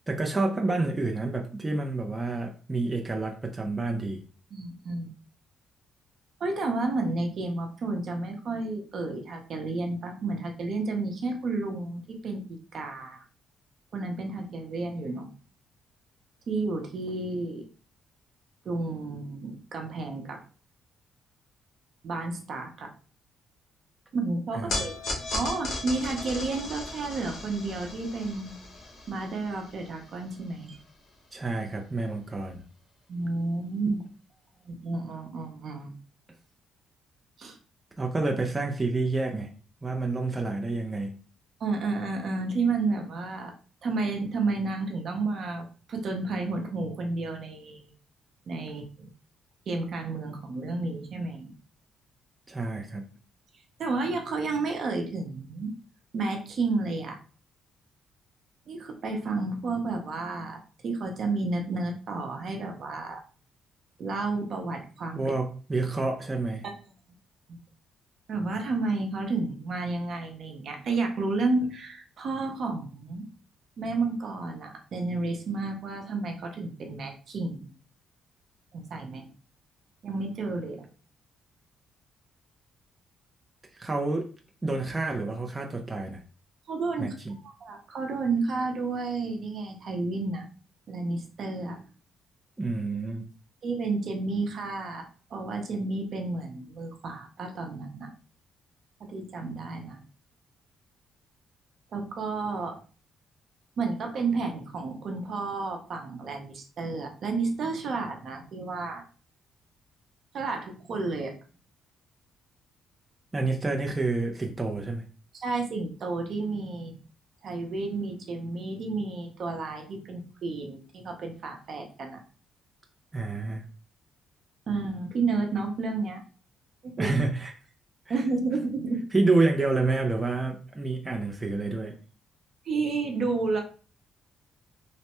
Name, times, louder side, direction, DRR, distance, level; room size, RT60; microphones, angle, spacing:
voice 1, 0.1-4.2 24.5-24.9 31.3-32.6 38.0-39.5 39.8-41.2 52.5-53.1 65.1-66.6 83.8-84.3 84.6-86.2 87.0-87.3 92.6-93.3 113.3-115.0 123.1-123.6 127.0-127.5 128.1-128.2 129.1-132.0, right 3 dB, 20° right, 1 dB, 0.4 m, -28 dB
voice 2, 4.5-5.1 6.4-13.2 13.9-15.3 16.5-17.6 18.6-20.4 22.0-22.9 24.1-25.0 25.3-28.6 29.1-30.8 33.1-34.0 34.6-35.9 37.4-37.6 41.6-43.5 43.8-47.9 48.5-49.1 49.7-51.5 53.8-55.7 56.1-57.2 58.7-63.2 64.0-65.2 66.6-66.7 67.5-67.6 68.3-73.3 73.8-77.7 78.7-79.3 80.0-80.9 86.7-87.1 87.4-90.5 90.9-91.8 93.6-98.1 99.0-100.0 101.9-102.8 103.8-109.0 110.3-111.4 115.3-117.0 117.4-122.2 124.7-126.2 126.8-127.1 128.1-129.1 132.6-133.6, right 3 dB, 60° right, 3 dB, 0.7 m, -31 dB
sound 1, 24.7-31.1, left 2 dB, 70° left, 1.1 m, -37 dB
3.2 x 2.1 x 2.9 m, 0.38 s
cardioid pair, 95°, 0 cm